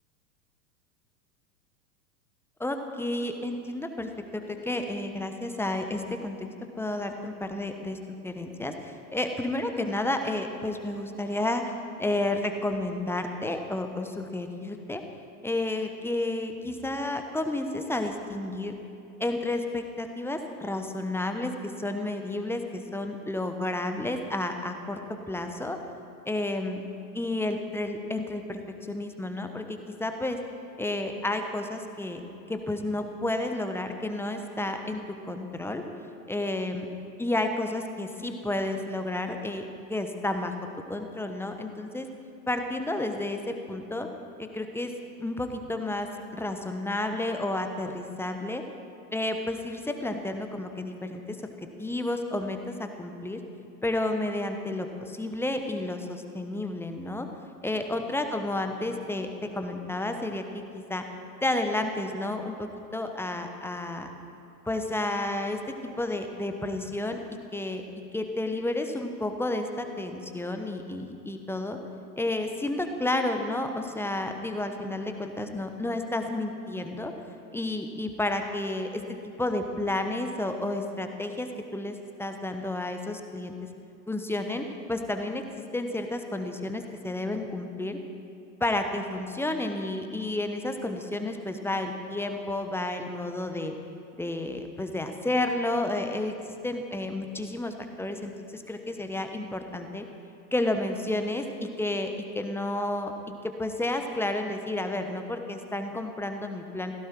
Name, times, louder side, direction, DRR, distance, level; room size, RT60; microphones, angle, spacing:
voice 1, 2.6-6.4 6.8-8.0 8.2-15.0 15.4-18.8 19.2-25.8 26.3-26.8 27.1-28.6 28.9-30.4 30.8-32.2 32.5-35.8 36.3-36.9 37.2-40.5 40.9-42.1 42.5-44.1 44.4-44.9 45.2-48.6 49.1-53.4 53.8-57.3 57.6-60.6 60.9-61.0 61.4-64.1 64.7-65.6 66.0-67.2 67.5-67.8 68.1-71.8 72.2-77.1 77.5-79.0 79.4-83.5 84.1-85.4 85.7-88.0 88.6-93.7 94.2-96.3 96.6-100.1 100.5-103.1 103.4-106.9, left 2 dB, 5° left, 6 dB, 1.0 m, -31 dB
16.5 x 15.5 x 4.6 m, 2.8 s
figure-of-eight pair, 90°, 49 cm